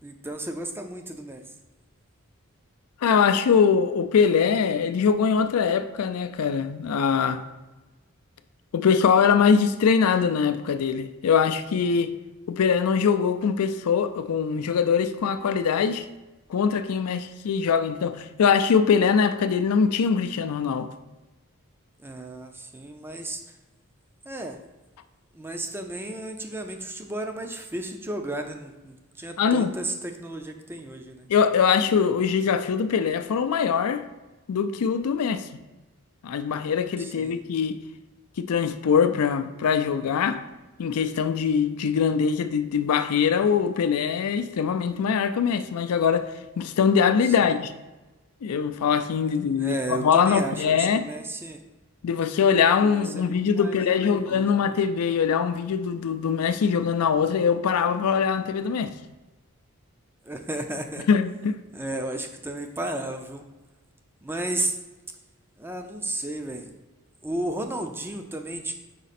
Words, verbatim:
Então você gosta muito do Messi. Ah, eu acho que o, o Pelé, ele jogou em outra época, né, cara? Ah, o pessoal era mais destreinado na época dele. Eu acho que o Pelé não jogou com pessoa, com jogadores com a qualidade contra quem o Messi joga. Então, eu acho que o Pelé na época dele não tinha um Cristiano Ronaldo. Ah, sim, mas. É. Mas também antigamente o futebol era mais difícil de jogar, né? Não tinha Ah, tanta não. essa tecnologia que tem hoje, né? Eu, eu acho os desafios do Pelé foram maior do que o do Messi. As barreiras que ele teve Sim. que, que transpor para jogar, em questão de, de grandeza de, de barreira, o Pelé é extremamente maior que o Messi. Mas agora, em questão de habilidade, eu vou falar assim, de, de, de- com É, a eu bola também no acho. Eu acho que o pé, Messi, de você olhar o Messi um, é um muito vídeo do mais Pelé jogando jogador. numa T V e olhar um vídeo do, do, do Messi jogando na outra, eu parava para olhar na T V do Messi. É, eu acho que também parava, viu? Mas, ah, não sei, velho. O Ronaldinho também, ti-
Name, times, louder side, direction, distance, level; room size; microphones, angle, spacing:
voice 1, 0.0-1.4 22.0-23.4 24.3-24.6 25.3-31.3 37.0-37.4 47.3-47.5 49.6-51.6 52.8-54.6 60.2-61.1 61.7-63.4 64.2-64.8 65.6-66.7 67.2-68.7, right 1 dB, 10° right, 0.4 m, -33 dB
voice 2, 3.0-7.4 8.7-12.1 12.5-16.0 16.5-20.9 29.4-29.7 31.3-34.0 34.5-35.5 36.2-37.8 38.4-40.4 40.8-47.7 48.4-51.0 52.0-58.9 61.1-61.6, left 6 dB, 80° left, 0.4 m, -22 dB
5.0 x 5.0 x 4.2 m
head